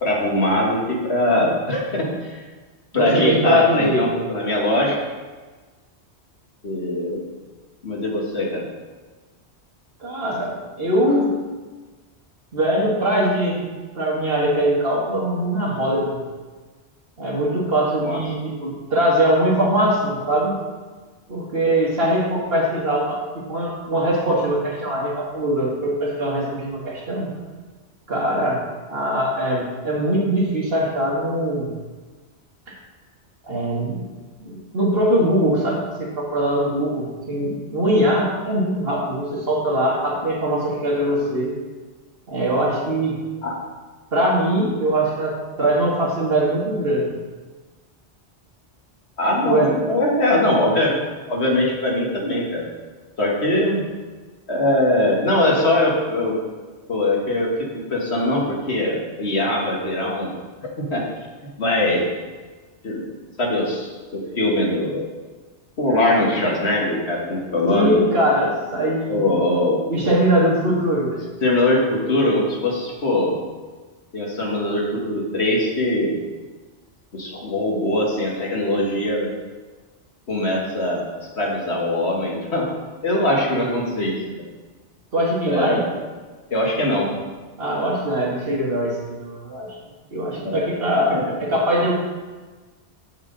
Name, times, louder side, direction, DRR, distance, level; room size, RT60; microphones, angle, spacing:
voice 1, 0.0-2.4 2.9-5.0 6.6-7.3 7.8-8.6 18.0-18.2 43.4-43.5 49.2-51.0 51.3-52.7 53.2-53.8 54.5-56.4 56.9-60.4 60.8-61.0 61.6-62.0 62.8-63.0 63.4-65.0 65.8-68.0 69.1-69.8 71.4-73.4 74.1-76.2 77.1-79.3 80.3-81.1 81.4-82.7 83.0-84.5 85.5-85.9 86.5-87.1 90.4-90.6 91.1-91.2, left 1 dB, 70° left, -2 dB, 1.8 m, -21 dB
voice 2, 2.9-4.0 10.0-11.4 12.5-13.7 14.0-16.2 17.2-20.6 21.3-27.3 28.1-31.7 33.5-34.0 34.4-41.5 42.3-43.2 44.1-47.1 49.4-49.7 67.7-69.3 69.9-71.1 85.1-85.8 87.6-89.7 90.1-91.9, right 1 dB, 60° right, -3 dB, 1.9 m, -21 dB
7.5 x 7.3 x 3.9 m, 1.3 s
omnidirectional pair, 1.1 m